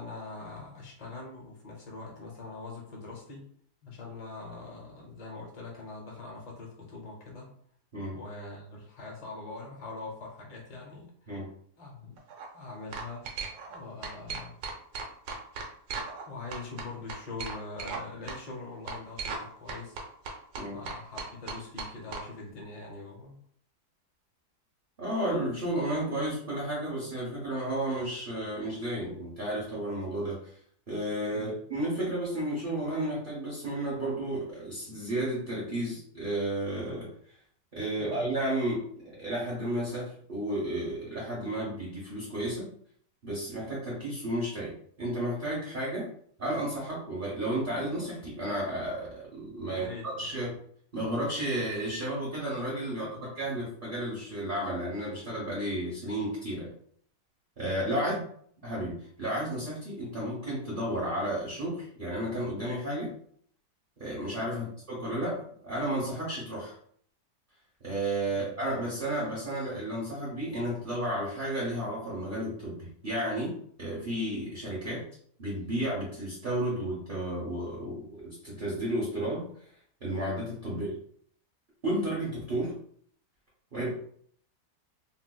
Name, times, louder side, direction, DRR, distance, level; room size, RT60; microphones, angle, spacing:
voice 1, 0.0-3.5 3.8-7.5 8.1-11.5 11.8-12.2 12.5-13.3 13.7-14.5 16.3-20.0 20.7-23.4 31.3-31.6 38.0-38.3 49.7-50.3 53.0-53.1 57.8-58.2 64.5-64.8 68.3-68.5 80.7-80.8, left 3 dB, 35° left, -2 dB, 0.6 m, -43 dB
sound 1, 12.2-12.5 12.9-13.8 14.0-16.2 16.5-18.0 18.3-18.4 18.9-19.4 19.7-22.2, right 4 dB, 75° right, 1.2 m, -37 dB
voice 2, 25.0-30.6 30.9-37.4 37.7-42.7 43.2-46.1 46.4-50.6 50.9-56.7 57.6-58.2 58.6-63.1 64.0-66.8 67.8-75.0 75.4-79.7 80.0-80.9 81.8-82.8 83.7-83.9, right 1 dB, 45° right, -6 dB, 0.8 m, -32 dB
3.7 x 2.5 x 2.2 m, 0.62 s
omnidirectional pair, 1.8 m